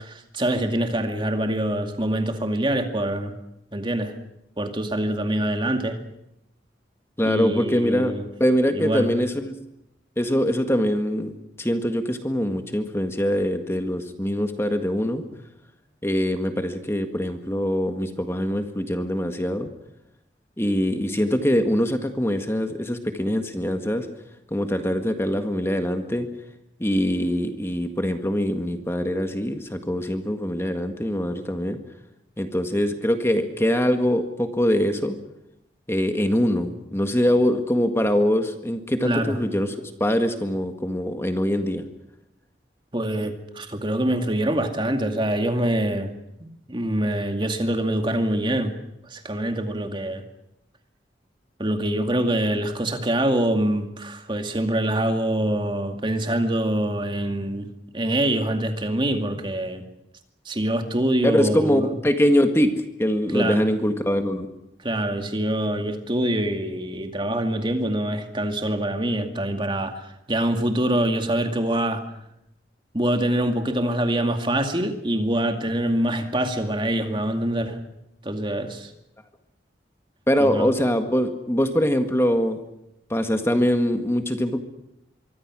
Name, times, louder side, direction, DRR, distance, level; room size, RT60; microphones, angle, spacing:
voice 1, 0.0-3.3 3.7-4.2 4.6-6.0 7.2-8.2 8.7-9.1 39.0-39.4 42.9-46.1 46.4-48.7 49.1-50.2 51.6-57.7 57.9-59.8 60.5-61.9 63.3-63.7 64.8-72.0 72.9-77.8 78.2-78.9 80.4-80.7, right 1 dB, 25° right, 5 dB, 2.3 m, -25 dB
voice 2, 7.2-8.1 8.4-9.6 10.2-11.3 11.6-15.2 16.0-19.7 20.6-24.1 24.5-26.3 26.8-31.8 32.4-35.2 35.9-41.8 61.2-62.7 63.0-64.5 80.3-82.6 83.1-84.6, equal, 15° left, 6 dB, 1.8 m, -23 dB
25.0 x 24.0 x 6.2 m, 0.83 s
head